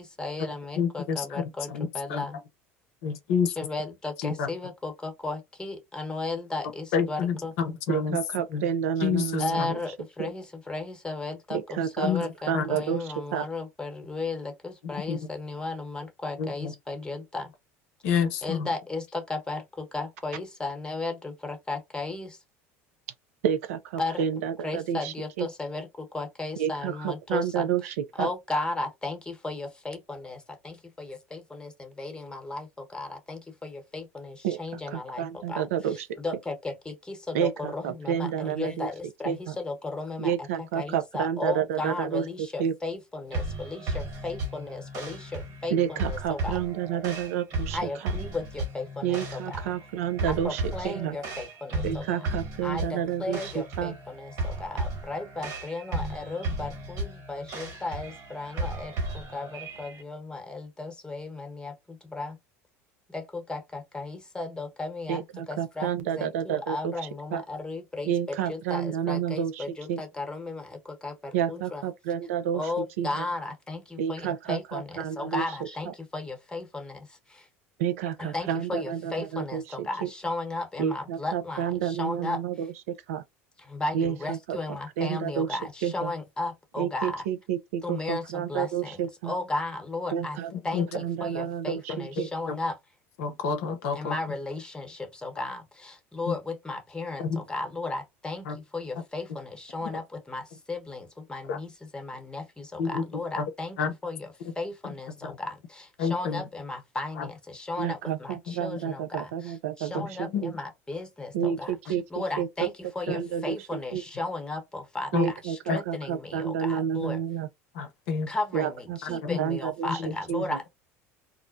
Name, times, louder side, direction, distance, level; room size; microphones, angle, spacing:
voice 1, 0.0-2.4 3.6-7.5 9.4-17.5 18.4-22.4 24.0-24.2 24.6-46.6 47.7-49.7 50.2-52.3 52.6-62.4 63.1-71.8 72.5-77.5 78.2-82.4 83.6-87.2 87.8-90.4 90.6-92.8 93.9-103.8 104.0-117.2 118.3-120.7, left 3 dB, 10° left, 1.0 m, -35 dB
voice 2, 0.8-2.2 3.0-3.6 4.2-4.5 6.9-8.2 8.5-8.6 9.0-9.7 12.0-12.2 12.5-12.7 14.8-15.3 16.4-16.7 18.0-18.7 90.5-90.9 92.2-92.6 93.2-94.2 96.3-96.4 97.2-97.4 98.5-98.6 101.5-101.6 102.8-103.2 103.8-103.9 104.8-104.9 105.2-105.3 106.0-106.4 107.2-107.3 108.5-108.6 109.9-110.1 110.3-110.4 115.1-115.3 115.7-115.8 117.7-118.3 119.0-119.4 119.9-120.1, left 6 dB, 70° left, 0.7 m, -29 dB
voice 3, 7.9-9.8 10.2-10.3 11.5-12.1 12.5-13.0 13.3-13.5 23.4-25.5 26.6-28.3 34.4-36.1 37.3-38.9 39.3-39.5 40.2-42.2 42.6-42.8 45.7-47.8 48.0-48.1 49.0-51.2 51.8-54.0 65.1-66.9 67.3-67.4 68.1-70.0 71.3-72.6 73.0-73.1 74.0-75.4 77.8-80.1 80.8-83.2 83.9-84.6 85.0-86.1 86.8-89.3 90.1-90.5 90.9-92.3 107.8-110.5 111.3-112.0 112.4-112.5 113.1-113.6 113.9-114.0 115.1-117.5 118.5-119.9 120.3-120.6, right 9 dB, 75° right, 0.4 m, -30 dB
sound 1, 43.3-60.0, right 2 dB, 60° right, 1.5 m, -35 dB
2.4 x 2.0 x 2.4 m
hypercardioid pair, 75°, 8 cm